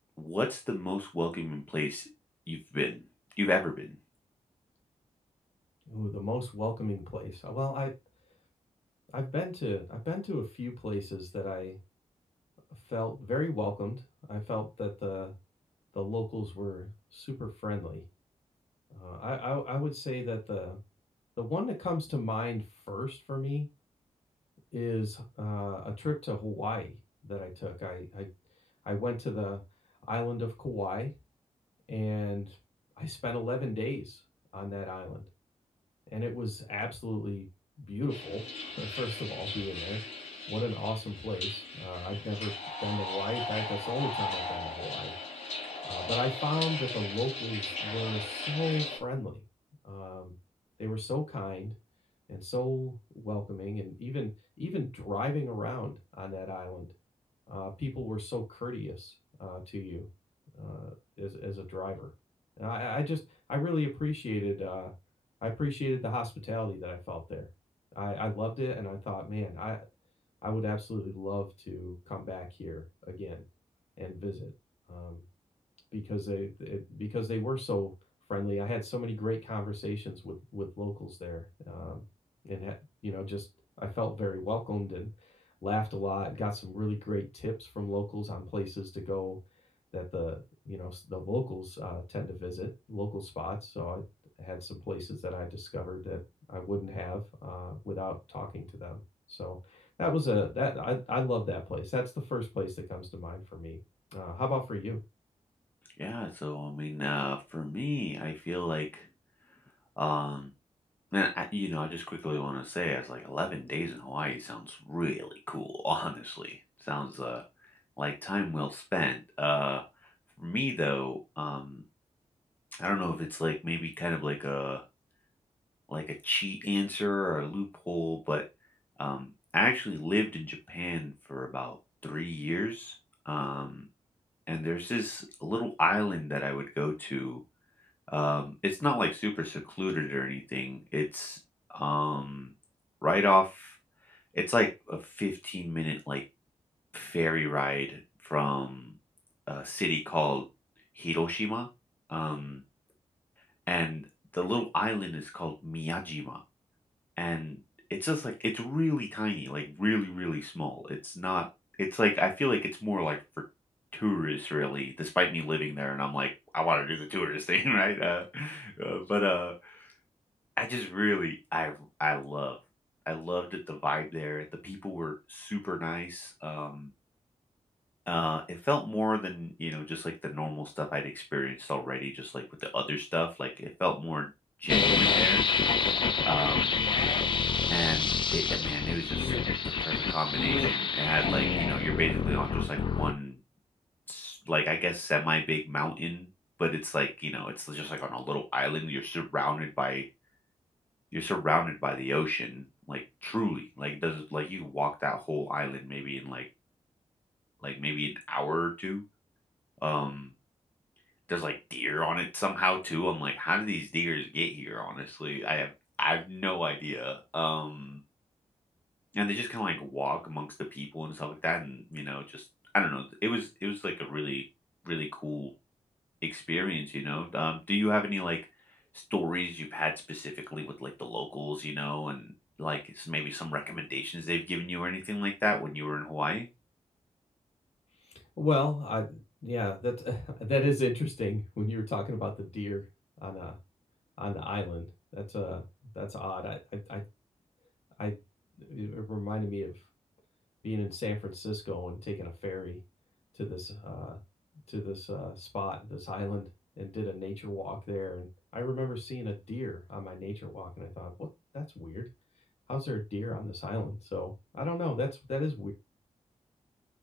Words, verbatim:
What's the most welcoming place you've been you've ever been? Ooh, the most welcoming place. Uh, Well, I I've been to I've been to a few places that I felt very welcomed. I felt that the the locals were super friendly. Uh, I, I I would say that the the one that comes to mind first for me is uh, a trip to Hawaii that I took. I, I I went to the island of Kauai and I spent eleven days on that island, and it was absolutely beautiful. First of all, being there, what an awesome place! Uh, I've never been to Hawaii. In fact, that's the only time I've been to Hawaii. Uh, but I found that the locals were so friendly. Um, they were so kind and so welcoming, and even even driving around on that island, uh, people were so courteous uh, to you uh, as as a driver. And I, I just I really appreciated uh, I appreciated the hospitality that I felt there. I, I loved it, and I thought, man, I I would absolutely love to come back here again and visit. Um, because they it, because they were so friendly. I had so many great conversations with with locals there, um, and had, you know, just I felt very welcomed and laughed a lot. Got some really great tips from locals on places to go that the you know the locals uh, tend to visit, local spots. So I had some places that I discovered that I wouldn't have uh, without talking to them. So that was a that I I love that place. That's the first place that comes to mind for me. Uh, how about for you? Yeah, so I mean, uh, for me, I feel like, um, man, I, you know, I just quickly want to say, as like eleven days in Hawaii sounds really cool, honestly. Sounds uh like time well spent. Uh, for me though, um, I don't know if it's like maybe kind of like a like a cheat answer or a loophole, but um, I actually lived in Japan for about three years. Um, and there's this little island that I would go to. Um, it's not like super secluded or anything. It's um, right off. It's like a fifteen minute like ferry ride from a city called Hiroshima. Um, and the little island is called Miyajima, and it's just like it's really tiny, like really really small. It's not. It's like I feel like it's more like for tourists, really. Despite me living there, and I'm like, I want to do the tourist thing, right? Uh, uh, but uh, I just really, I I love, I loved it. The vibe there. The people were super nice. Um, uh, it felt more than you know, just like the normal stuff I'd experienced already. Just like with the other stuff, like it felt more genuine there. Um, and it, and man, it was just the perfect combination. It had like you know, you're basically on just like one, s- like I guess semi big mountain, but it's like you know, it's just like on a little island. You're surrounded by you're surrounded by the ocean, like truly, like does like you walk that whole island maybe in like like maybe an hour or two. Um, there's like deer on it somehow too. I'm like, how do these deers get here? Honestly, I have I have no idea. Um, and they just kind of like walk amongst the people and stuff like that, and you know, just I don't know. It was it was like a really really cool experience. You know, um, do you have any like stories you've had specifically with like the locals? You know, and like it's maybe some recommendations they've given you or anything like that when you were in Hawaii? Well, I yeah, that that is interesting when you were talking about the deer on a on the island. That's uh that's odd. I I I, I it reminded me of being in San Francisco and taking a ferry to this uh to this uh spot, this island, and did a nature walk there. And I remember seeing a deer on my nature walk, and I thought, what? That's weird. How's there a deer on this island? So I don't know. That's that is weird.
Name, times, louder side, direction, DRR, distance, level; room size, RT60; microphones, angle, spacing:
voice 1, 0.2-2.0 2.5-3.0 3.4-4.0 106.0-109.1 110.0-110.5 111.1-117.4 118.0-119.8 120.4-121.8 122.8-124.8 125.9-128.4 129.0-131.8 132.0-132.9 133.2-133.8 134.5-137.4 138.1-141.4 141.7-142.5 143.0-143.8 144.1-146.2 146.9-148.9 149.5-150.4 150.9-151.7 152.1-152.6 153.7-154.0 154.3-156.4 157.2-157.6 157.9-161.5 161.8-163.2 163.9-169.9 170.6-171.7 172.0-172.6 173.1-176.9 178.1-184.3 184.6-185.4 186.2-186.8 187.7-189.3 189.8-193.4 194.1-196.3 196.6-200.1 201.1-206.4 207.6-209.0 209.8-210.3 211.3-215.7 216.0-218.0 219.1-222.5 222.7-224.4 224.8-225.5 226.2-228.4 229.1-236.5, left 1 dB, 15° left, 2 dB, 1.2 m, -32 dB
voice 2, 5.9-7.9 9.1-11.8 12.9-14.0 14.3-15.3 15.9-18.0 18.9-20.8 21.4-23.7 24.7-27.0 27.2-28.3 28.9-29.6 30.1-31.1 31.9-32.6 33.0-34.2 34.5-35.2 36.1-37.5 37.8-38.4 38.7-40.0 40.5-42.5 42.8-45.1 45.9-49.4 49.8-50.3 50.8-51.7 52.3-54.3 54.6-56.9 57.5-59.1 59.4-60.1 60.6-60.9 61.2-62.1 62.6-63.2 63.5-64.9 65.4-67.5 68.0-69.8 70.4-73.4 74.0-74.5 74.9-75.2 75.9-77.9 78.3-82.0 82.5-82.7 83.0-83.5 83.8-85.3 85.6-89.4 89.9-94.0 94.4-96.2 96.5-99.0 99.3-103.8 104.1-105.0 238.1-242.8 243.2-243.6 244.2-244.9 245.2-245.6 245.9-247.0 248.0-248.2 248.6-249.7 250.6-252.8 253.3-254.2 254.7-256.5 256.8-261.1 261.5-262.1 262.7-265.7, left 2 dB, 60° left, 3 dB, 2.0 m, -35 dB
sound 1, 38.1-49.0, left 3 dB, 85° left, 3.6 m, -38 dB
sound 2, 184.7-193.1, left 6 dB, 40° left, 0.3 m, -27 dB
5.9 x 5.7 x 3.0 m, 0.22 s
wide cardioid pair, 145°, 12 cm